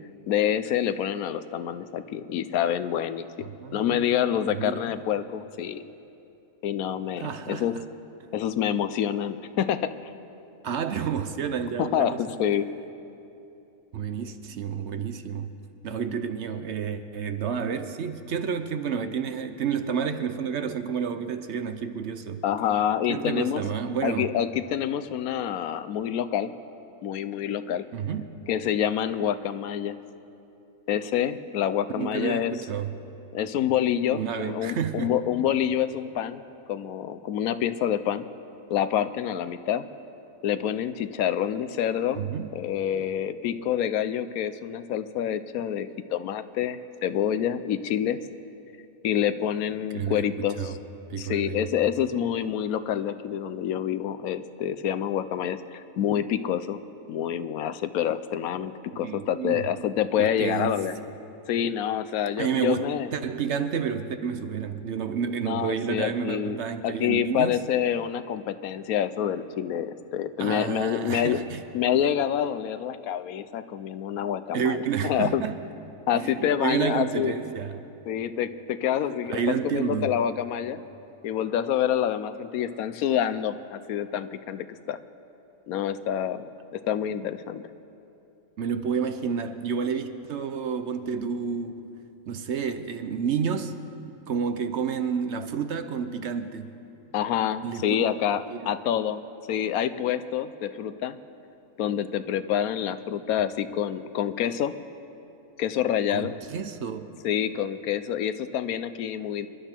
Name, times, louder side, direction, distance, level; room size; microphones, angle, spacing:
voice 1, 0.3-5.8 6.6-7.7 8.3-9.8 11.8-12.7 22.4-23.6 24.0-26.5 27.0-27.8 28.5-30.0 30.9-32.5 33.3-36.4 36.7-38.2 38.7-39.9 40.4-42.2 42.5-48.2 49.0-50.8 51.1-56.8 57.1-61.0 61.5-63.1 65.5-66.6 66.8-71.4 71.7-75.4 76.1-77.4 78.1-79.4 79.6-80.8 81.2-85.0 85.7-86.5 86.7-87.6 97.1-101.2 101.8-104.7 105.6-106.3 107.2-109.5, left 10 dB, 85° left, 1.1 m, -27 dB
voice 2, 3.6-4.2 4.4-4.9 7.2-7.6 10.6-12.2 13.9-15.5 15.8-22.4 23.1-24.3 27.9-28.3 32.0-32.9 34.1-35.1 42.1-42.5 49.9-50.8 51.1-51.7 58.9-59.7 60.2-60.8 62.4-67.6 70.4-71.6 74.5-75.6 76.1-77.8 79.3-80.2 88.6-92.0 92.3-93.8 94.3-96.7 97.6-98.1 98.5-98.7 106.1-107.1, right 7 dB, 60° right, 0.9 m, -30 dB
27.5 x 12.0 x 4.4 m
omnidirectional pair, 1.5 m